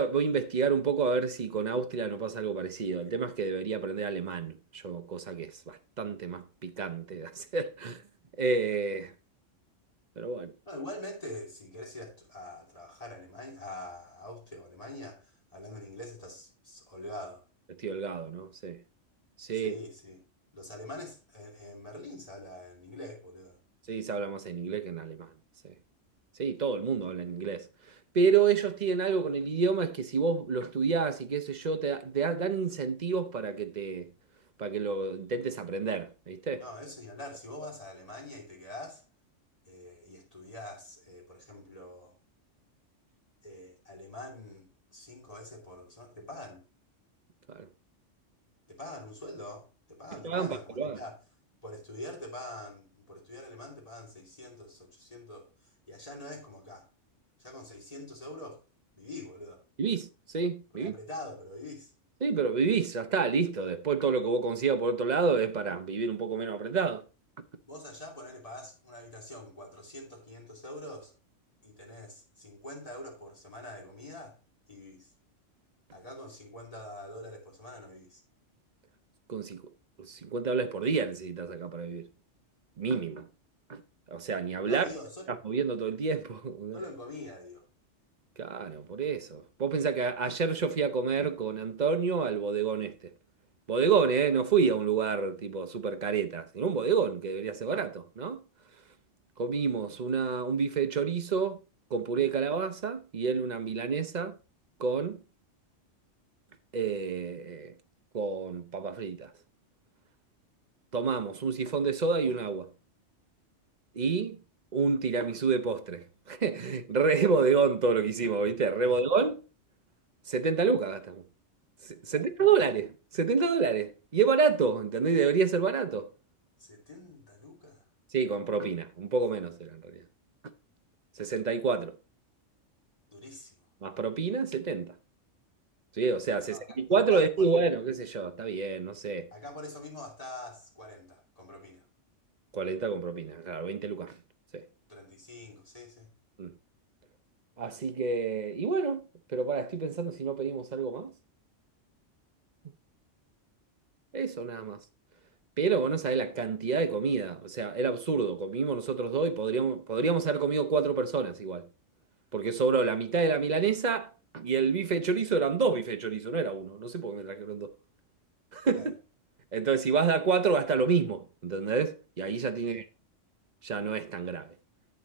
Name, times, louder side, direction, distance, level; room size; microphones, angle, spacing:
voice 1, 0.0-8.0 8.4-9.1 10.2-10.5 17.8-18.8 19.4-19.7 23.9-25.3 25.6-25.7 26.4-34.1 34.6-36.6 47.5-47.7 50.2-51.0 59.8-60.9 62.2-67.0 79.3-79.7 80.0-82.1 82.8-83.3 83.7-83.8 84.1-84.9 85.4-86.8 88.4-93.1 93.7-98.4 99.4-101.6 101.9-104.4 104.8-105.2 106.7-107.7 108.1-109.3 110.9-112.7 113.9-114.4 114.7-119.4 120.3-121.2 121.8-126.1 128.1-130.0 131.2-131.9 133.8-135.0 135.9-139.3 142.5-144.2 144.5-144.6 146.4-146.6 147.6-151.1 154.1-154.8 155.6-161.7 162.3-167.7 168.5-169.0 169.5-172.8 173.6-174.5, right 5 dB, 40° right, 0.8 m, -29 dB
voice 2, 10.7-17.5 19.5-20.2 20.5-23.6 36.6-39.0 39.7-42.1 43.4-46.6 48.7-51.2 51.6-55.5 55.9-56.9 57.4-58.6 59.0-59.6 60.7-61.9 67.6-71.1 71.6-74.4 74.7-75.1 75.9-78.2 84.6-85.3 86.7-87.6 118.8-119.0 122.1-122.6 126.6-127.8 133.1-133.6 136.4-136.6 136.9-137.5 139.3-141.8 144.9-146.1 168.7-168.9 172.6-172.8, left 1 dB, 30° left, 3.0 m, -44 dB
11.0 x 8.2 x 3.0 m
omnidirectional pair, 1.3 m